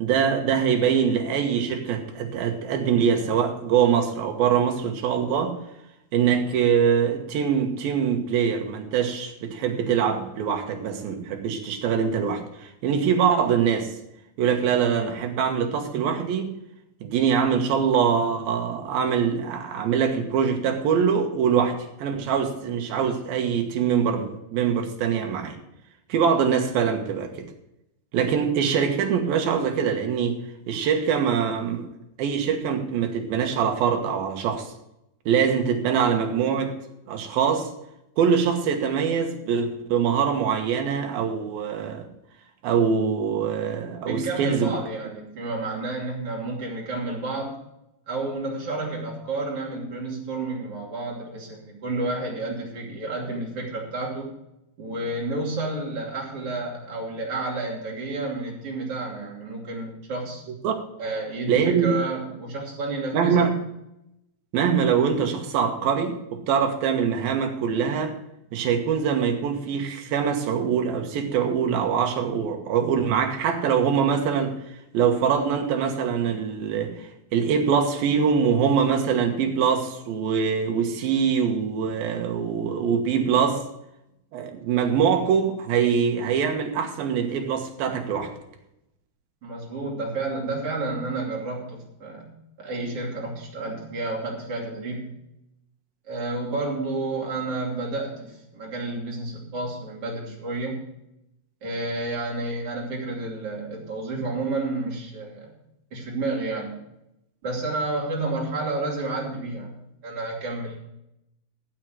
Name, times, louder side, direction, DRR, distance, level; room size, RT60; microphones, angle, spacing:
voice 1, 0.0-5.6 6.1-13.9 14.4-16.5 17.0-25.6 26.1-27.5 28.1-30.4 30.7-31.9 32.2-34.7 35.3-36.8 37.1-37.7 38.2-42.1 42.6-44.8 60.6-60.8 61.5-62.0 63.1-63.5 64.5-68.2 68.5-74.6 74.9-83.7 84.3-88.3, right 7 dB, 70° right, 4 dB, 3.0 m, -23 dB
voice 2, 44.0-47.6 48.1-54.3 54.8-60.4 61.0-63.5 89.4-95.1 96.1-100.8 101.6-105.5 105.9-106.7 107.4-109.8 110.0-110.8, right 2 dB, 40° right, -2 dB, 3.3 m, -30 dB
14.5 x 6.3 x 6.3 m, 0.85 s
omnidirectional pair, 4.6 m